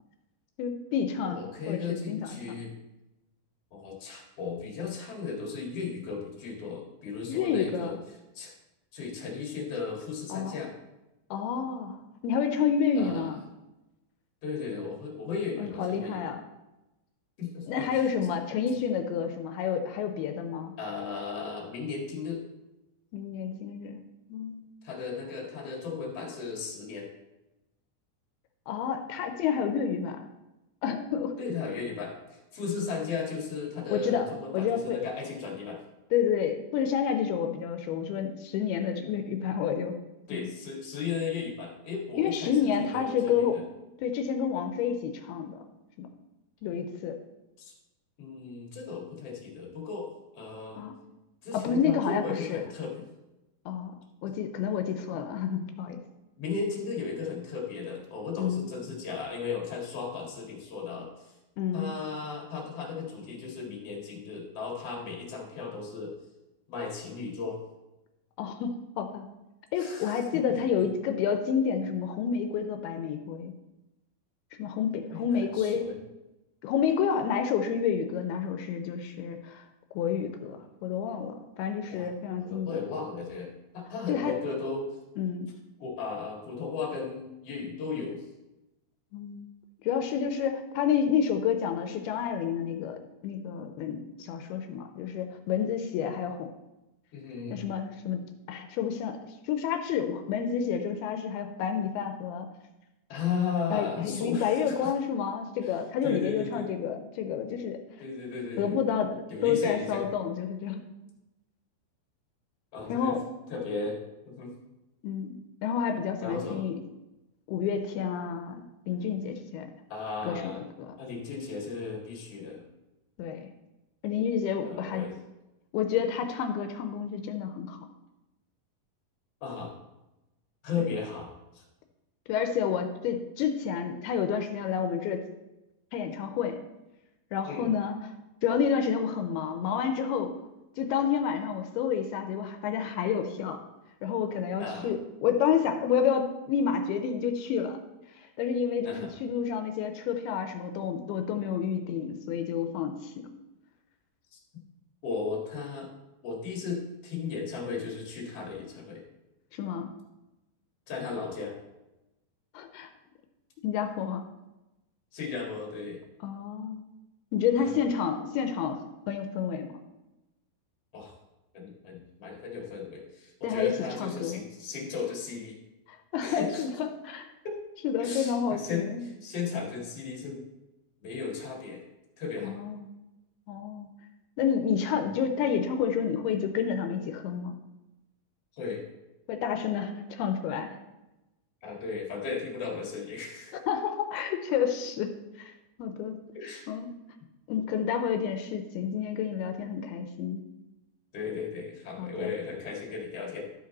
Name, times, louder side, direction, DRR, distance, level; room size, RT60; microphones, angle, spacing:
voice 1, 0.6-1.4 1.7-1.8 2.1-2.4 7.3-8.0 10.3-10.6 11.3-13.4 15.6-16.4 17.7-20.7 23.1-24.0 24.3-24.6 28.7-30.2 30.8-31.4 32.8-32.9 33.9-34.3 34.5-35.0 36.1-40.0 40.3-40.5 42.2-43.6 44.0-45.6 46.0-46.1 46.6-47.2 50.8-50.9 51.5-52.6 53.7-53.9 54.2-56.0 58.4-58.7 61.6-62.0 68.4-69.3 69.7-73.5 74.6-75.9 76.6-79.6 80.0-82.8 84.1-84.3 85.2-85.5 89.1-89.5 89.8-96.5 97.5-99.2 99.4-102.5 103.7-107.8 108.6-110.8 112.9-113.2 115.0-116.8 117.5-119.7 120.2-121.0 123.2-123.5 124.0-125.1 125.7-127.8 130.8-130.9 132.3-135.2 135.9-136.6 137.3-138.0 138.4-140.3 140.8-143.6 144.0-147.8 148.2-153.3 159.5-159.9 162.5-162.9 163.6-164.2 166.2-166.8 167.3-168.8 169.1-169.8 173.4-173.7 174.0-174.4 175.9-177.3 177.8-179.0 182.4-182.8 183.5-183.9 184.4-187.6 189.3-190.7 193.7-195.1 195.4-195.5 195.8-196.1 196.7-196.9 197.5-200.4 202.0-202.3, left 7 dB, 85° left, 6 dB, 2.6 m, -29 dB
voice 2, 1.2-2.7 3.7-7.9 8.3-8.5 8.9-10.7 13.0-13.2 14.4-16.3 17.4-18.1 20.8-22.4 24.8-27.1 31.4-35.8 40.3-43.6 47.6-47.7 48.2-50.1 50.3-50.8 51.4-53.0 56.4-61.3 61.7-66.1 66.7-67.6 69.8-70.9 75.1-75.2 75.5-76.0 81.9-82.1 82.4-83.5 83.7-84.9 85.8-88.2 97.1-97.6 103.1-104.9 105.6-105.7 106.0-106.7 108.0-108.8 109.3-110.0 112.7-113.2 113.5-114.0 114.2-114.5 116.2-116.6 119.9-120.6 121.0-122.6 124.6-125.1 129.4-129.7 130.6-131.6 137.4-137.7 144.6-144.9 148.8-149.1 154.3-154.4 155.0-155.9 156.2-159.0 160.9-161.5 165.1-166.0 167.6-167.8 170.9-171.1 171.5-175.6 176.2-176.6 178.0-180.4 181.0-181.8 182.2-182.6 188.6-188.8 191.6-193.5 196.3-196.7 201.1-203.4, left 5 dB, 45° left, -2 dB, 2.5 m, -35 dB
12.5 x 5.1 x 4.1 m, 0.99 s
omnidirectional pair, 4.4 m